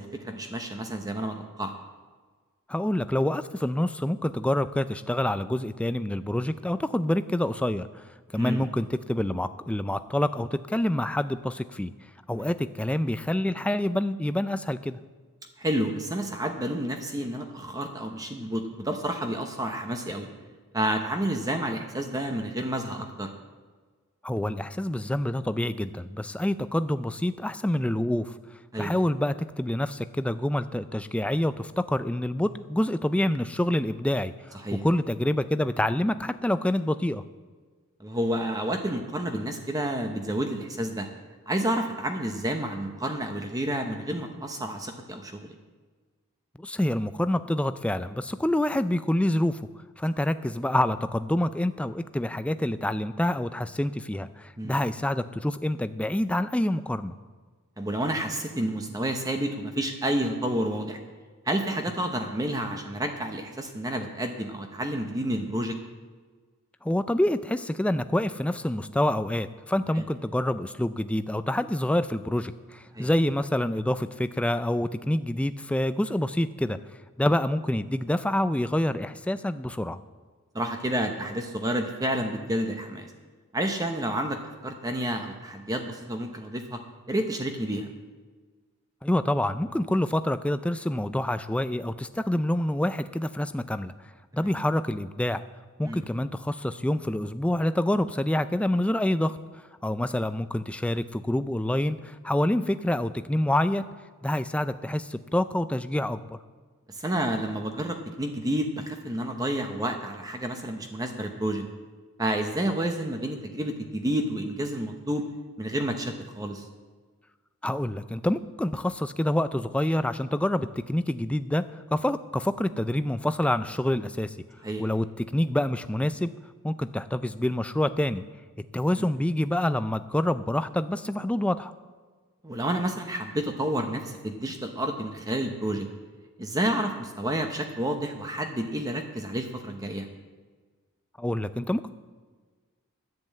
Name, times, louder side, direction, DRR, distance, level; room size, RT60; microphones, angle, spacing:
voice 1, 0.0-1.7 8.4-8.6 12.3-12.5 15.6-20.3 20.7-23.3 28.7-28.9 34.6-34.8 38.0-41.1 41.5-45.5 54.6-54.8 57.8-61.0 61.4-65.8 70.0-70.1 72.9-73.1 80.5-83.1 83.5-86.8 87.1-87.9 95.8-96.0 106.9-111.6 112.2-115.3 115.6-116.7 124.6-124.8 129.0-129.1 132.4-135.9 136.4-140.1, right 1 dB, 15° right, 5 dB, 0.8 m, -30 dB
voice 2, 2.7-8.0 8.3-11.9 12.3-15.0 24.2-28.4 28.8-34.6 34.8-37.2 46.6-49.7 50.0-57.2 66.8-76.8 77.2-80.0 89.0-93.9 94.3-95.4 95.8-99.4 99.8-103.9 104.2-106.4 117.6-121.6 121.9-124.4 124.8-126.3 126.6-128.2 128.6-131.7 141.2-141.9, left 1 dB, 5° left, 11 dB, 0.3 m, -27 dB
10.5 x 7.7 x 8.2 m, 1.5 s
head